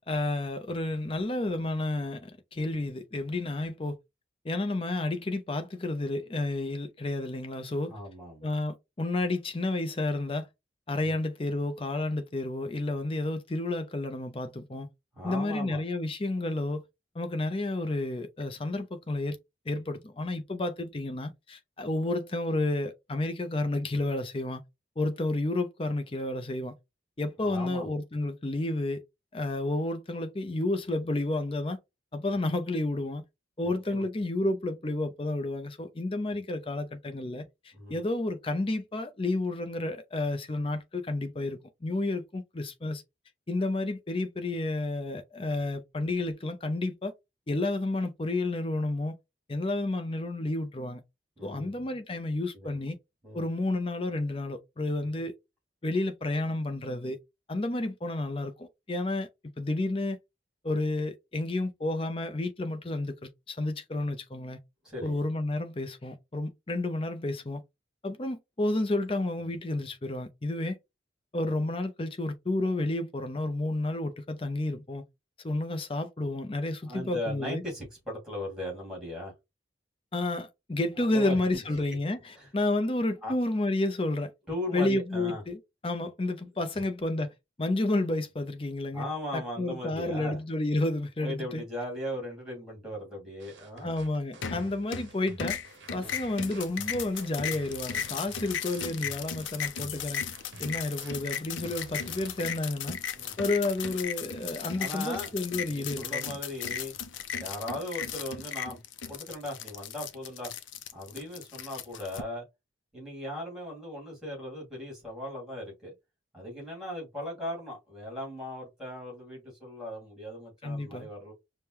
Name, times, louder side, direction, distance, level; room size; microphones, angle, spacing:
voice 1, 0.0-4.0 4.4-7.9 8.4-10.5 10.9-14.9 15.2-16.8 17.1-19.4 19.7-24.6 25.0-26.7 27.2-29.0 29.3-31.8 32.1-33.2 33.6-43.0 43.5-47.1 47.5-49.1 49.5-51.0 51.4-53.0 53.3-55.3 55.8-57.2 57.5-59.3 59.6-60.2 60.6-64.6 65.0-67.6 68.0-70.8 71.3-75.0 75.4-77.6 80.1-84.3 84.7-87.3 87.6-89.0 89.3-91.6 93.8-95.6 95.9-100.2 100.6-103.0 103.4-106.4 120.6-121.1, left 2 dB, 30° left, 0.6 m, -31 dB
voice 2, 7.9-8.5 11.0-11.2 15.1-15.8 27.4-27.9 33.6-34.0 37.7-38.0 51.4-51.8 52.5-52.8 53.2-53.4 64.8-65.2 76.8-79.3 81.0-81.8 82.3-82.5 83.2-83.3 84.5-85.4 88.9-90.4 91.2-94.0 94.5-94.7 95.9-96.2 100.6-100.7 103.1-103.3 104.8-105.3 105.7-106.9 107.4-108.8 109.1-110.5 110.9-112.4 112.9-115.9 116.3-121.3, left 1 dB, 5° right, 2.2 m, -38 dB
sound 1, 93.4-102.4, right 4 dB, 70° right, 0.7 m, -50 dB
sound 2, 94.4-95.1 95.4-112.2, left 8 dB, 80° left, 0.5 m, -36 dB
5.1 x 2.2 x 3.0 m
head